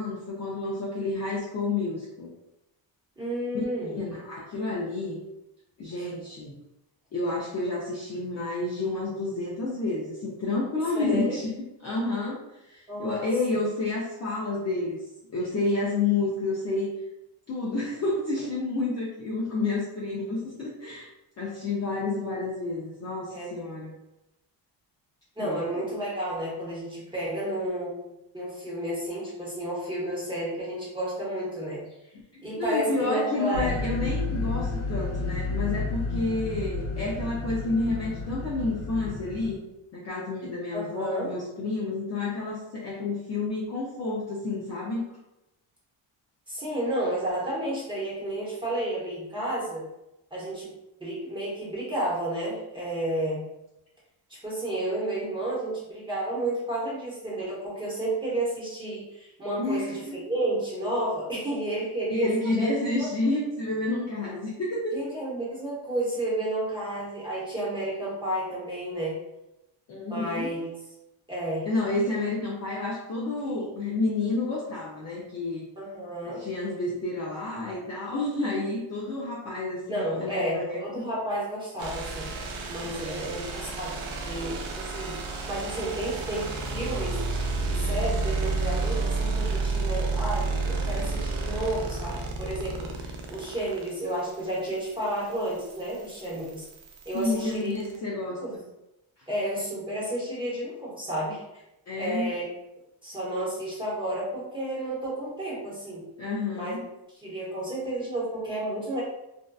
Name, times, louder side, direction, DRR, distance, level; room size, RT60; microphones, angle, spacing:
voice 1, 0.0-2.3 3.5-5.2 5.8-6.5 7.1-11.5 11.8-15.0 15.3-16.9 17.5-21.1 21.4-23.9 25.4-25.8 32.3-39.6 39.9-45.0 59.6-60.2 62.1-65.0 69.9-70.5 71.6-75.7 76.3-81.1 82.9-83.2 97.1-98.6 101.9-102.3 106.2-106.8, left 2 dB, 35° left, -5 dB, 0.4 m, -30 dB
voice 2, 3.2-3.9 5.9-6.1 10.9-11.4 12.9-13.3 23.3-23.6 25.4-28.1 28.3-31.8 32.4-33.7 40.7-41.3 46.5-49.9 50.3-50.7 51.0-53.5 54.3-63.1 64.9-69.2 70.1-70.7 71.3-71.7 75.8-76.4 79.9-82.3 82.7-85.2 85.4-96.7 97.0-97.8 98.4-98.5 99.3-101.4 102.0-102.5 103.0-106.0 106.6-106.8 107.2-109.0, right 1 dB, 10° right, -7 dB, 0.8 m, -31 dB
sound 1, 33.5-39.5, left 3 dB, 90° left, 0.8 m, -31 dB
sound 2, 81.8-98.0, right 3 dB, 90° right, 0.6 m, -31 dB
2.6 x 2.2 x 2.2 m, 0.91 s
cardioid pair, 135°, 47 cm